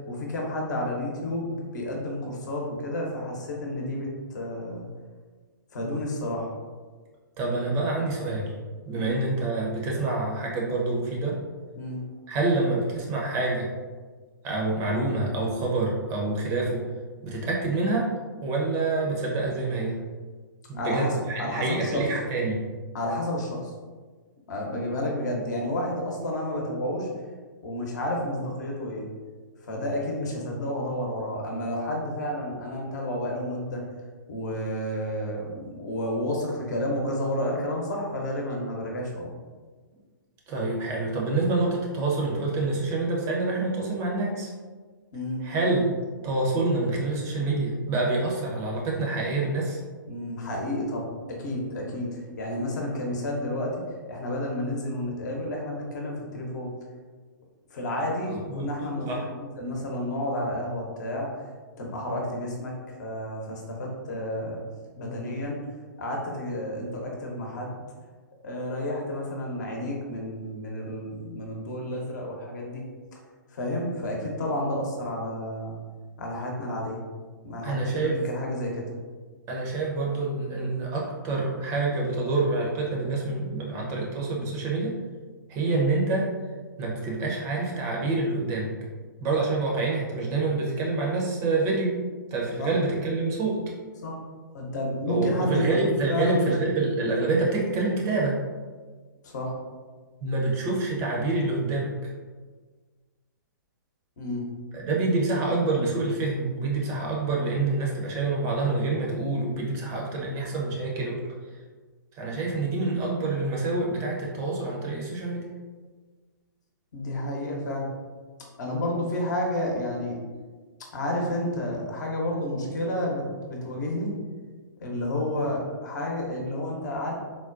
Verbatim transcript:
وفي كام حد على اليوتيوب بيقدم كورسات وكده، فحسيت ان دي بت فادوني الصراحة. طب انا بقى عندي سؤال، بما ان انت بتسمع حاجات برضو مفيدة، مم. هل لما بتسمع حاجة او معلومة او خبر او خلافه بتتأكد منها ولا بتصدقها زي ما هي؟ على بجد حسب على حسب الحقيقة خليك الشخص تاني. على حسب الشخص. أه، بجيبها لك بجد، يعني واحد اصلا انا ما بتابعوش ومش عارف مصداقيته ايه، فده اكيد مش هصدقه وادور وراه. اما لو حد فعلا انا متابعه بقاله مده و... وواثق في كلامه وكذا مره قال كلام صح، فغالبا ما براجعش وراه. طيب حلو. طب بالنسبة لنقطة التواصل، انت قلت ان السوشيال ميديا بتساعدنا ان احنا نتواصل مع الناس، مم. هل تواصلنا من خلال السوشيال ميديا بقى بيأثر على علاقتنا الحقيقية بالناس؟ مم، حقيقي طبعا، اكيد اكيد. يعني مثلا كمثال دلوقتي، احنا بدل ما ننزل ونتقابل احنا بنتكلم في التليفون. في العادي كنا مظبوط احنا ممكن صح. ننزل مثلا نقعد على قهوة بتاع، تبقى حركت جسمك ف... فاستفدت آه، بدنيا، قعدت انتراكتيف مع حد، آه، ريحت مثلا عينيك من من ال... من الضوء الازرق والحاجات دي، فاهم؟ فاكيد طبعا ده اثر على على حياتنا العادية. ما انا حدش بينكر شايف حاجة زي كده. انا شايف برضو ان إن اكتر حاجة بتضر علاقتنا بالناس من- عن طريق التواصل بالسوشيال ميديا هي ان انت ما بتبقاش عارف تعابير اللي قدامك. برضه عشان نبقى واقعيين، انت مش دايما بتتكلم مع الناس آه، فيديو، انت في الغالب صح بتتكلم صوت. صح. فانت ممكن و- وفي حد الغالب في الغالب في فعلا. الغالب ال- الاغلبيه انت بتتكلم كتابه، صح. ما بتشوفش تعابير اللي قدامك. امم. ده بيدي مساحه اكبر لسوء الفهم، وبيدي مساحه اكبر لان الناس تبقى شايله من بعضها من غير ما تقول، وبيدي مساحه اكتر لان يحصل مشاكل. فانا شايف ان دي من اكبر المساوئ بتاعه التواصل عن طريق السوشيال ميديا. دي حقيقة فعلا. انا برضو في حاجة يعني، عارف انت حاجة برضو مشكلة بت... بتواجهني، اللي هو حاجة اللي هو انت عارف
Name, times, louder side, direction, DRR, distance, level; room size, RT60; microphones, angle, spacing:
voice 1, 0.1-4.1 4.3-4.8 5.7-6.5 8.9-9.1 11.8-12.0 20.7-21.1 21.4-22.0 22.9-23.6 24.5-27.1 27.6-29.1 29.6-33.8 34.3-39.3 45.1-45.4 50.1-51.1 51.4-53.8 54.1-56.7 57.7-61.3 61.8-62.7 63.0-64.6 65.0-65.6 66.0-67.8 68.4-72.8 73.5-75.7 76.2-77.0 77.4-78.8 92.6-92.7 94.0-94.2 94.5-96.5 99.2-99.6 104.2-104.5 116.9-117.9 118.6-120.2 120.9-124.1 124.8-127.1, left 1 dB, 55° left, -1 dB, 0.8 m, -30 dB
voice 2, 7.4-8.5 8.8-11.4 12.3-13.7 14.4-16.8 17.2-18.1 18.4-20.0 20.7-22.6 40.5-44.5 45.4-45.9 46.2-49.8 58.3-58.6 59.1-59.3 77.6-78.2 79.5-85.0 85.5-86.3 86.8-88.7 89.2-93.6 95.1-98.4 100.2-101.9 104.7-111.2 112.2-115.5, right 3 dB, 25° right, -3 dB, 0.6 m, -27 dB
3.7 x 2.2 x 2.5 m, 1.4 s
figure-of-eight pair, 125°, 11 cm